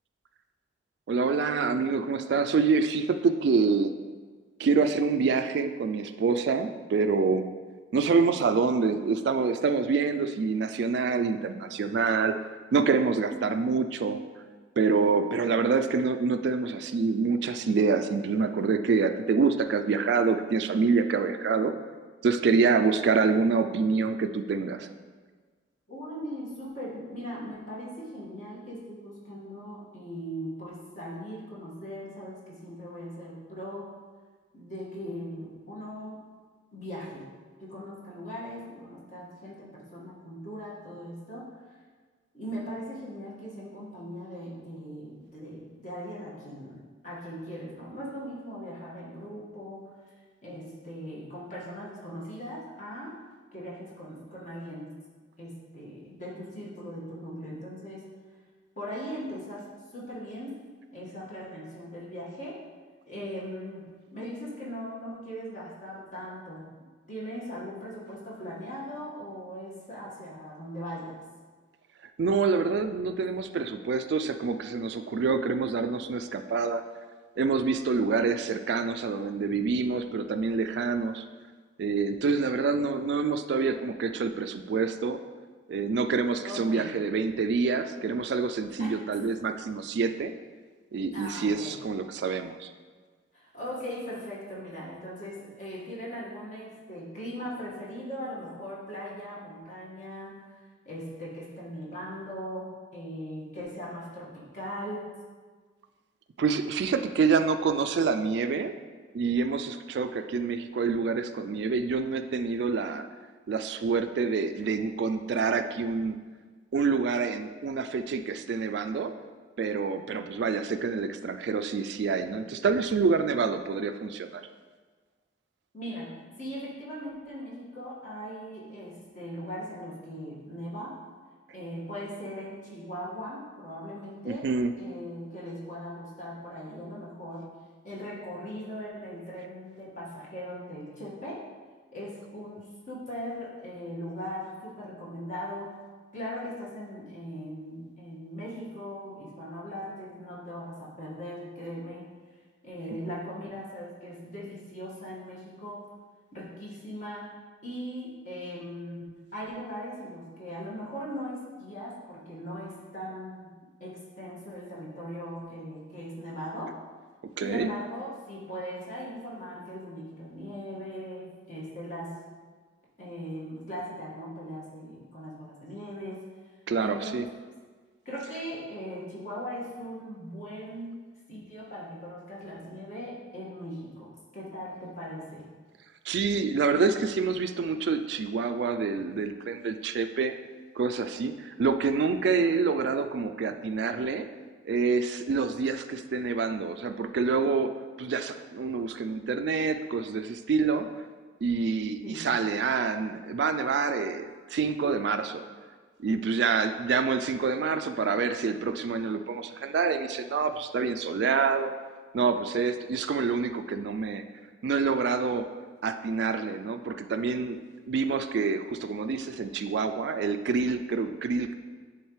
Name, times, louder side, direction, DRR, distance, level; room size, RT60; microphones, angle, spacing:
voice 1, 1.1-3.9 4.6-7.5 7.9-12.4 12.7-14.2 14.8-21.7 22.2-24.9 72.2-76.8 77.4-81.3 81.8-85.2 85.7-90.3 90.9-92.7 106.4-108.8 109.1-113.1 113.5-116.2 116.7-119.1 119.6-124.4 134.2-134.7 167.4-167.7 176.7-177.2 186.1-190.3 190.8-194.3 194.6-197.7 198.0-200.9 201.4-205.4 206.0-211.7 212.1-214.2 214.6-215.5 215.8-217.6 217.9-221.5, right 5 dB, 60° right, 9 dB, 0.3 m, -27 dB
voice 2, 25.9-34.0 34.5-36.2 36.7-41.8 42.3-50.0 50.4-53.2 53.5-54.9 55.4-58.1 58.7-62.6 63.1-66.7 67.1-71.2 86.4-86.9 88.8-89.1 91.1-91.8 93.3-100.6 100.8-105.1 125.7-131.0 131.5-137.6 137.8-141.5 141.9-145.8 146.1-152.1 152.6-155.9 156.3-163.5 163.8-166.8 167.4-172.2 173.0-176.3 176.8-177.2 178.0-181.0 181.3-185.5 202.0-202.3, equal, 40° left, -6 dB, 1.6 m, -39 dB
10.0 x 3.7 x 3.2 m, 1.5 s
head